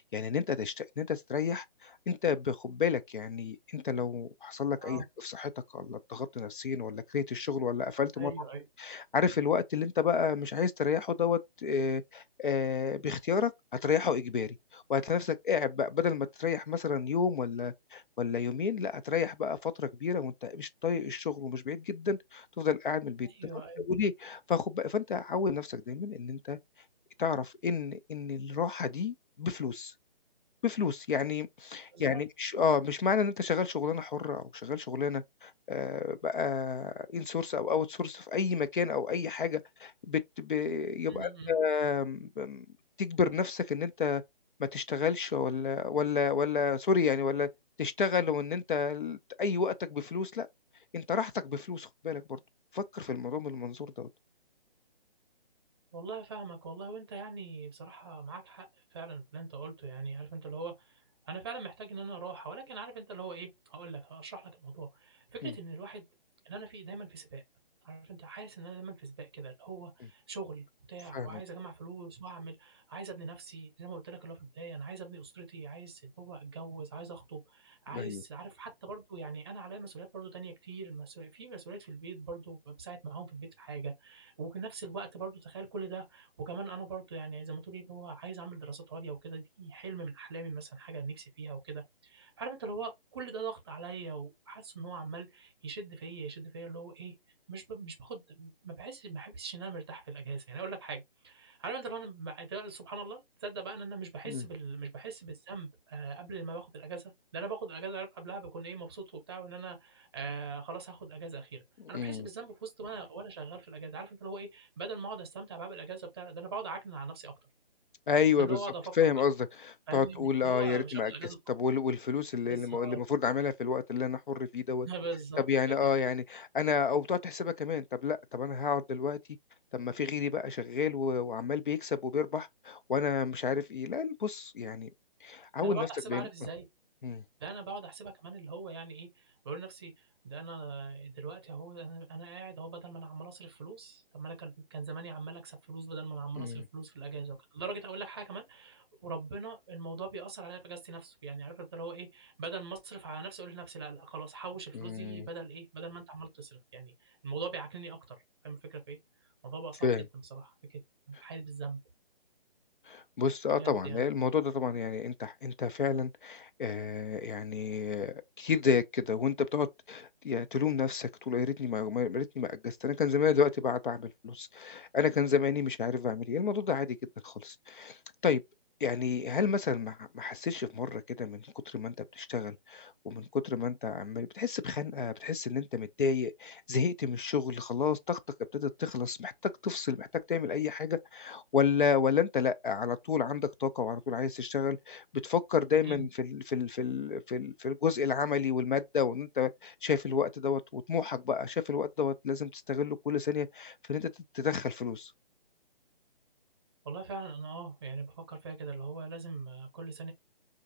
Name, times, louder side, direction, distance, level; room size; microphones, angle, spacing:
voice 1, 0.0-8.3 8.8-23.3 23.9-26.6 27.2-29.9 30.6-42.7 43.0-44.2 44.6-47.5 47.8-50.5 50.9-52.4 52.7-54.1 65.4-65.5 71.1-71.4 77.9-78.2 104.3-104.4 111.9-112.3 118.1-118.6 118.9-121.1 121.5-124.9 125.5-129.2 129.7-134.9 135.2-136.2 137.0-137.2 146.4-146.6 154.7-155.3 159.8-160.0 162.9-177.0 177.2-178.0 178.2-178.4 178.8-188.2 188.5-205.1, left 6 dB, 55° left, 0.4 m, -31 dB
voice 2, 8.2-8.6 23.2-23.8 31.9-32.2 41.1-41.6 55.9-58.7 58.9-60.7 61.2-66.0 66.4-67.4 67.8-97.1 97.5-107.0 107.3-111.6 111.9-117.3 118.4-119.1 119.9-121.4 122.5-123.0 124.8-125.9 135.6-136.6 137.4-139.9 140.2-158.2 158.4-159.0 159.4-159.9 160.3-160.8 161.1-161.8 163.4-164.1 195.8-196.1 206.8-210.1, right 4 dB, 25° right, 0.7 m, -42 dB
4.4 x 2.5 x 2.5 m
figure-of-eight pair, 150°, 30 cm